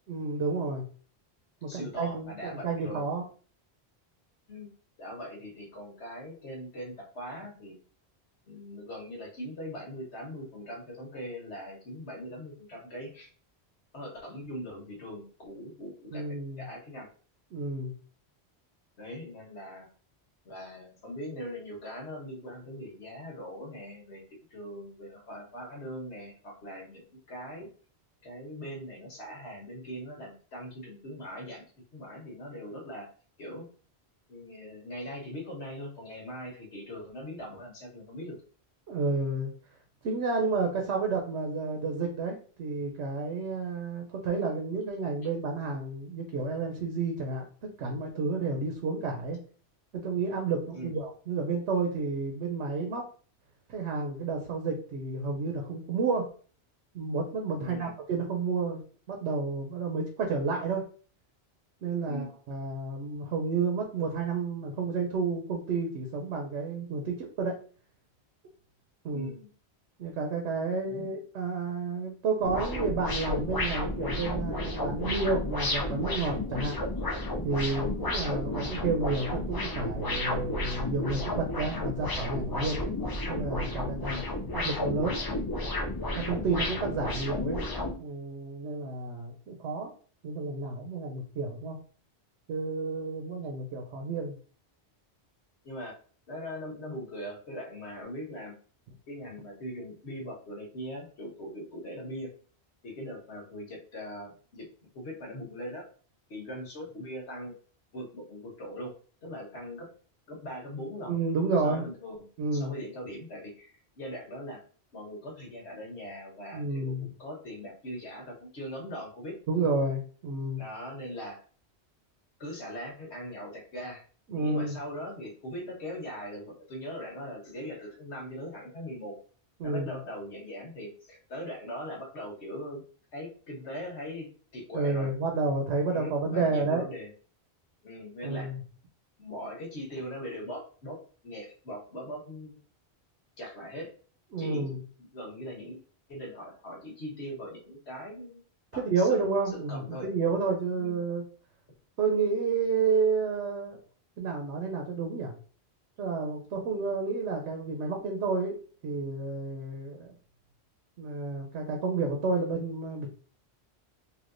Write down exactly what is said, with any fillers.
Ừm, đúng rồi, một cạnh Siêu to và tranh đã cạnh vậy tranh thì rồi. khó. Ừm, đã vậy thì thì còn cái kênh kênh tạp hóa thì, ừm, gần như là chiếm tới bảy mươi tám mươi phần trăm theo thống kê là chiếm bảy mươi tám mươi phần trăm cái, ờ, tổng dung lượng thị trường của của của cả cả Ừm, cả cái ngành. ừm. Đấy, nên là là không biết nêu ra nhiều cái nó liên quan tới về giá rổ nè, về thị trường, về hóa hóa đơn nè, hoặc là những cái cái bên này nó xả hàng, bên kia nó làm tăng chương trình khuyến mãi, giảm chương trình khuyến mãi, thì nó đều rất là kiểu, ừ, ngày nay thì biết hôm nay thôi, còn ngày mai thì thị trường nó biến động nó làm sao thì mình không biết được. Ừ, chính ra nhưng mà cái sau cái đợt mà giờ đợt dịch đấy thì cái à, tôi thấy là những cái ngành bên bán hàng như kiểu ép em xê giê chẳng hạn, tất cả mọi thứ đều đi xuống cả ấy. Nên tôi nghĩ áp lực nó cũng Ừ. nhiều. Như ở bên tôi thì bên máy móc, khách hàng cái đợt sau dịch thì hầu như là không có mua, một mất một hai năm Ừ. đầu tiên nó không mua, bắt đầu bắt đầu mới quay trở lại thôi. Nên là Ừ. à, hầu như mất một hai năm mà không có doanh thu, công ty chỉ sống bằng cái nguồn tích trữ thôi đấy. Ừ. Ừ. Như cả cái cái à, tôi có những người bạn làm bên ngành kiểu bên à, bán bia mà về quán nước ngọt chẳng hạn, thì cũng là cũng kêu nhiều, tức cũng phải nhiều người khuyết tật ra là ra khỏi ngành luôn, nên là gọi là là cũng áp lực nó lớn, các công ty nó cũng cắt giảm nhiều ấy. Ừ, nên là cũng khó, nhưng mà ngành nào cũng một ngành một kiểu đúng không, chứ mỗi ngành một kiểu khó riêng. Nhưng mà nó nó nó, nó buồn cười ở cái đoạn mà ông biết là cái ngành mà tiêu dùng bia bật rồi này kia á, chủ cụ cụ thể là bia, thì cái đợt mà vừa dịch à, dịch Covid mà nó bùng lên đó, thì doanh số của bia tăng vượt vượt vượt trội luôn, tức là tăng gấp gấp ba gấp bốn lần Ừ, đúng so rồi. với bình thường, so Ừ, với điểm cao điểm. Tại vì giai đoạn đó là mọi người có thời gian rảnh ở nhà và kiểu ừ, cũng có tiền bạc dư dả và cũng chưa ngấm đòn Covid đúng rồi. Ừ, đó, nên là cứ xả láng ăn nhậu tẹt ga. ừ, Thì nhưng mà sau đó thì Covid nó kéo dài rồi, tôi nhớ là đoạn đó là kéo dài từ tháng năm cho đến thẳng tháng mười một, nó bắt đầu ừ, bắt đầu giãn giãn, thì tới đoạn đó là bắt đầu kiểu thấy kinh tế thấy kiệt quệ rồi. ừ, bắt đầu thấy bắt Ừ, đầu có vấn đề và rồi nhiều cái đấy. vấn đề. Ừ, nên là Ừ, mọi cái chi tiêu nó bị đều bóp bóp nghẹt, bóp bóp bóp chặt lại hết. Chỉ ừ, gần như là những gia đình họ họ chỉ chi tiêu vào những cái thiết thật yếu rồi đúng sự không, sự ừ, cần thôi. thiết yếu thôi chứ. Ừ. Tôi nghĩ ờ, thế nào nói thế nào cho đúng nhỉ. Tức là tôi không ờ, nghĩ là cái vì máy móc bên tôi ấy, thì ờ, cái cái công việc của tôi là bên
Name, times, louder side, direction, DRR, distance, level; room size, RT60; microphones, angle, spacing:
voice 1, 0.1-0.8 1.6-3.2 16.1-16.6 17.5-17.9 38.9-39.5 40.0-49.4 49.9-53.0 53.7-56.3 56.9-58.8 59.1-60.8 61.8-67.6 69.0-69.3 70.0-76.7 77.4-82.8 83.3-84.2 84.5-85.2 86.1-87.6 88.0-89.9 90.2-91.8 92.5-94.4 111.1-111.8 112.4-112.7 116.5-117.1 119.5-120.6 124.3-124.8 129.6-129.9 134.7-136.9 138.2-138.6 144.3-144.8 148.7-151.2 152.0-153.8 154.2-155.3 156.0-158.5 158.8-160.1 161.0-163.1, right 4 dB, 85° right, 2 dB, 0.9 m, -30 dB
voice 2, 1.7-3.0 4.5-4.7 5.0-7.8 8.5-13.3 13.9-17.1 19.0-19.9 20.4-27.7 28.2-31.7 31.9-33.1 33.4-33.7 34.3-38.4 50.7-51.0 57.6-57.9 62.1-62.3 69.1-69.5 70.8-71.2 84.0-84.3 95.6-96.0 96.3-98.5 99.1-102.3 102.8-104.7 104.9-105.8 106.3-107.5 107.9-108.9 109.2-109.9 110.3-111.1 111.6-112.3 112.5-114.6 114.9-119.4 120.6-121.4 122.4-124.0 124.3-129.2 129.6-132.8 133.1-134.3 134.5-135.1 135.9-137.1 137.8-138.5 139.2-141.0 141.2-142.6 143.4-143.9 144.4-144.7 145.1-145.8 146.1-148.4 148.7-150.1 150.8-151.0, equal, 80° left, -1 dB, 1.4 m, -41 dB
sound 1, 72.4-87.9, left 2 dB, 40° left, 0.3 m, -32 dB
3.3 x 2.8 x 2.5 m, 0.41 s
omnidirectional pair, 1.1 m